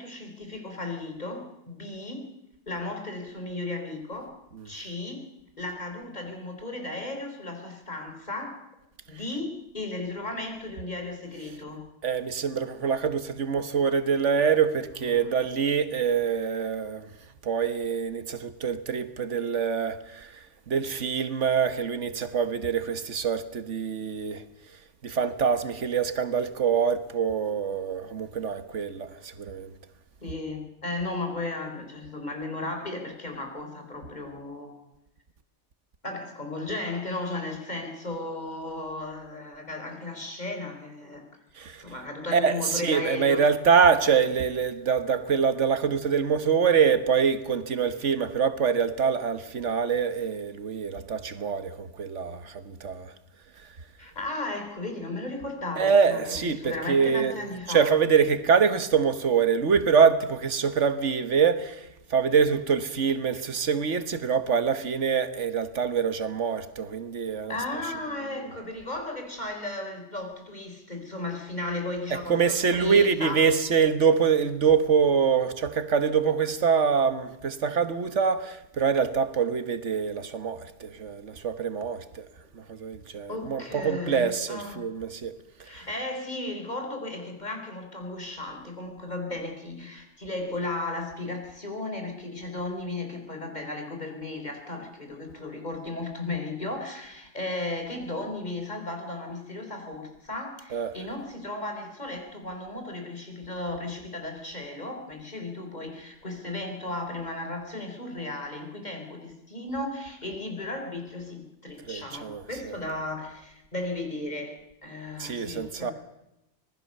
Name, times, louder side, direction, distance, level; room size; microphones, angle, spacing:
voice 1, 0.0-2.3 2.7-4.3 4.6-5.3 5.6-8.6 9.1-11.8 14.9-15.4 30.2-34.8 36.0-41.2 41.8-43.5 44.0-44.2 54.0-57.9 67.5-73.5 83.3-84.8 85.6-115.9, left 2 dB, 35° left, 4.3 m, -35 dB
voice 2, 12.0-17.1 17.4-20.3 20.7-24.4 25.0-29.7 41.6-41.8 42.3-53.1 55.8-57.4 57.7-61.8 62.1-67.6 72.1-82.3 82.5-85.4 100.7-100.9 111.9-112.7 115.2-115.9, right 6 dB, 85° right, 1.6 m, -25 dB
26.0 x 19.0 x 6.7 m
omnidirectional pair, 1.2 m